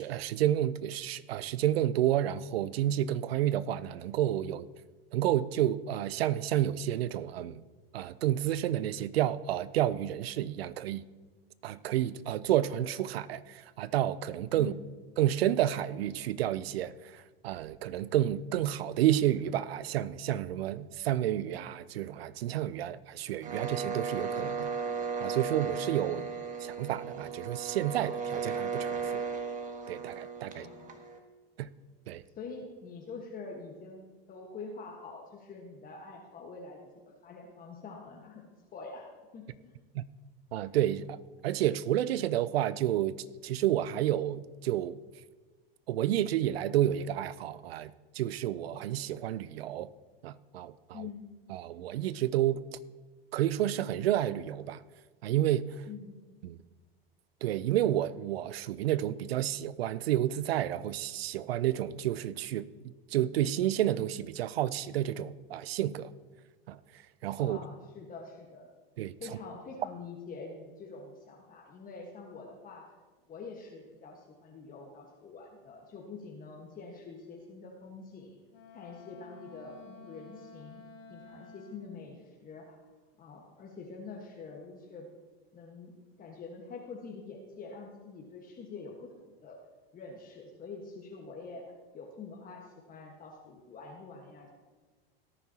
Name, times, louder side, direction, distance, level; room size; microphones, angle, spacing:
voice 1, 0.0-4.7 5.1-7.6 7.9-11.0 11.6-14.7 15.2-24.7 25.2-26.2 26.6-29.2 29.9-30.7 31.6-31.7 32.1-32.2 39.9-40.1 40.5-41.2 41.4-43.2 43.4-45.0 45.9-49.9 50.2-51.1 51.5-52.6 53.3-54.8 55.2-55.7 56.4-56.6 57.4-62.7 63.1-66.1 66.7-66.8 67.2-67.6 69.0-69.1, right 12 dB, 85° right, 0.5 m, -30 dB
sound 1, 23.4-31.2, right 5 dB, 25° right, 1.4 m, -35 dB
voice 2, 26.0-26.4 30.5-30.9 32.3-38.4 38.7-39.1 39.3-39.7 50.9-51.2 55.9-56.1 67.4-68.7 69.2-72.9 73.3-78.4 78.7-80.8 81.1-82.8 83.2-85.1 85.5-89.6 89.9-94.5, left 4 dB, 30° left, 1.5 m, -46 dB
Wind instrument woodwind instrument, 78.5-82.0, left 4 dB, 75° left, 3.2 m, -51 dB
17.5 x 9.7 x 2.9 m
hypercardioid pair, 110°, 29 cm